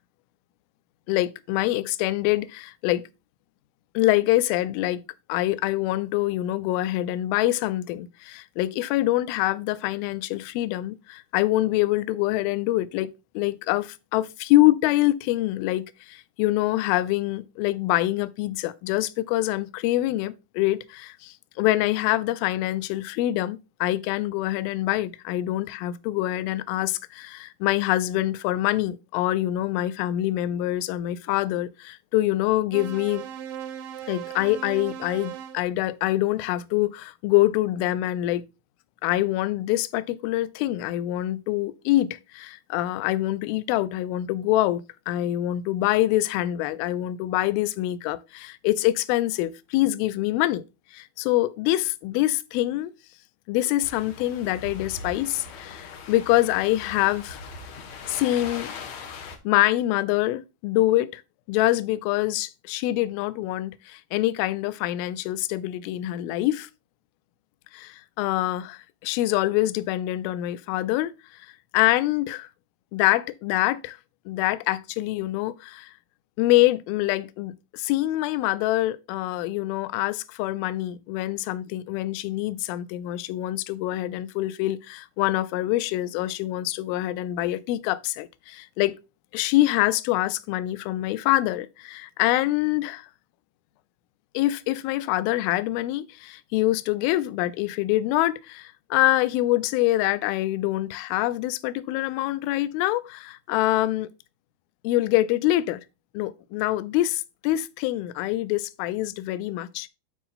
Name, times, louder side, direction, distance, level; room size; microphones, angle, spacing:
voice 1, 1.1-3.0 4.0-5.0 5.3-13.1 13.4-33.2 34.1-38.4 39.0-50.6 50.9-52.9 53.5-57.4 58.1-58.7 59.5-61.2 61.5-66.7 67.7-71.1 71.7-72.5 72.9-74.0 74.3-75.9 76.4-89.0 89.3-93.1 94.3-104.1 104.8-105.8 106.1-109.9, left 16 dB, 85° left, 2.2 m, -25 dB
sound 1, 32.7-35.6, right 10 dB, 80° right, 1.8 m, -37 dB
sound 2, 53.8-59.4, left 4 dB, 65° left, 1.8 m, -40 dB
9.2 x 4.6 x 3.6 m
omnidirectional pair, 4.7 m